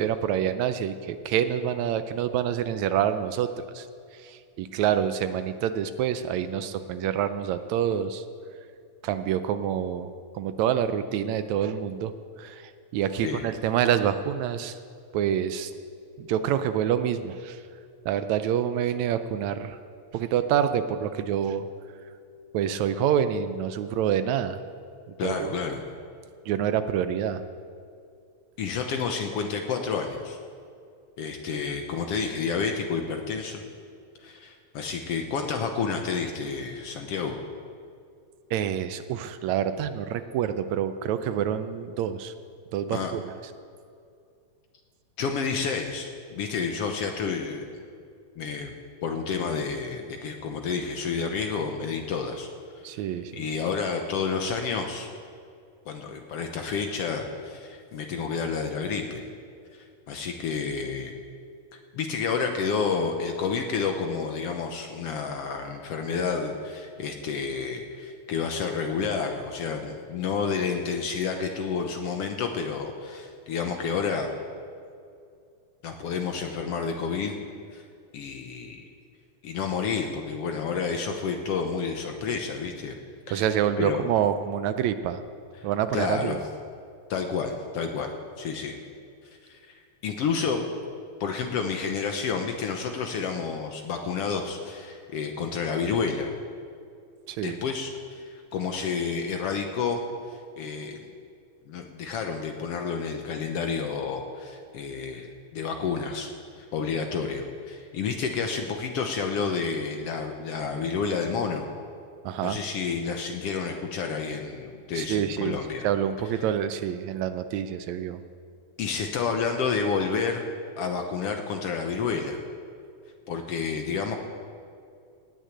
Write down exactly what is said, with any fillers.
era por allá en Asia, y que ¿qué nos van a, qué nos van a hacer encerrar a nosotros? Y claro, semanitas después, ahí nos tocó encerrarnos a todos, cambió como, como toda la rutina de todo el mundo. Y aquí con el tema de las vacunas, pues yo creo que fue lo mismo. La verdad yo me vine a vacunar un poquito tarde, por lo que yo pues soy joven y no sufro de nada. Claro, claro. Yo no era prioridad. Y yo tengo cincuenta y cuatro años. Este, como te dije, diabético, hipertenso. Así que, ¿cuántas vacunas te diste, Santiago? Eh, uf, la verdad no recuerdo, pero creo que fueron dos, dos vacunas. Ah, yo me di seis, viste que yo ya estoy, me, por un tema de, de que, como te dije, soy de riesgo, me di todas. Sí, sí. Y ahora todos los años, cuando para esta fecha, me tengo que dar la de la gripe. Así que... Viste que ahora quedó, el COVID quedó como, digamos, una enfermedad este, que va a ser regular, o sea, no de la intensidad que tuvo en su momento, pero digamos que ahora nos podemos enfermar de COVID y, y no morir, porque bueno, ahora eso fue todo muy de sorpresa, ¿viste? O sea, se volvió pero, como, como una gripa, lo van a poner claro, a... tal cual, tal cual, sí, sí. Incluso... Por ejemplo, mi generación, viste, nosotros éramos vacunados eh, contra la viruela. Sí. Después, como se erradicó, eh, dejaron de ponerlo en el calendario eh, de vacunas obligatorio. Y viste que hace poquito se habló de la, la viruela del mono. Ajá. No sé si la sintieron escuchar ahí en, ustedes sí, en sí, Colombia. Se habló un poquito, sí, en las noticias se vio. Y se estaba hablando de volver a vacunar contra la viruela, porque digamos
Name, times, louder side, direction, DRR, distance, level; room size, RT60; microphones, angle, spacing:
voice 1, 0.0-3.9 4.1-8.2 9.0-12.1 12.4-14.8 15.1-15.7 16.2-17.6 18.1-19.8 20.1-21.7 22.5-24.6 25.2-25.5 26.5-27.4 38.5-42.3 42.7-43.4 52.8-53.4 83.3-85.2 85.6-86.4 97.3-97.6 112.2-112.6 115.0-118.2, right 9 dB, 80° right, 10 dB, 1.9 m, -27 dB
voice 2, 25.2-25.8 28.6-30.4 31.2-33.6 34.2-37.4 42.9-43.1 45.2-47.7 48.4-48.7 49.0-52.5 52.8-52.9 53.3-55.1 55.9-59.2 60.1-61.1 61.7-74.3 75.8-77.4 77.7-77.8 78.1-78.8 79.4-82.9 83.3-83.5 83.8-84.0 85.6-85.7 85.9-86.4 87.1-88.1 88.4-88.7 89.4-90.6 91.2-96.3 97.4-100.0 100.6-101.0 101.7-105.3 105.5-106.3 106.6-111.6 112.4-115.8 118.8-120.4 120.8-122.4 123.3-124.2, left 5 dB, 65° left, 4 dB, 1.7 m, -30 dB
18.5 x 6.4 x 9.1 m, 2.4 s
omnidirectional pair, 3.3 m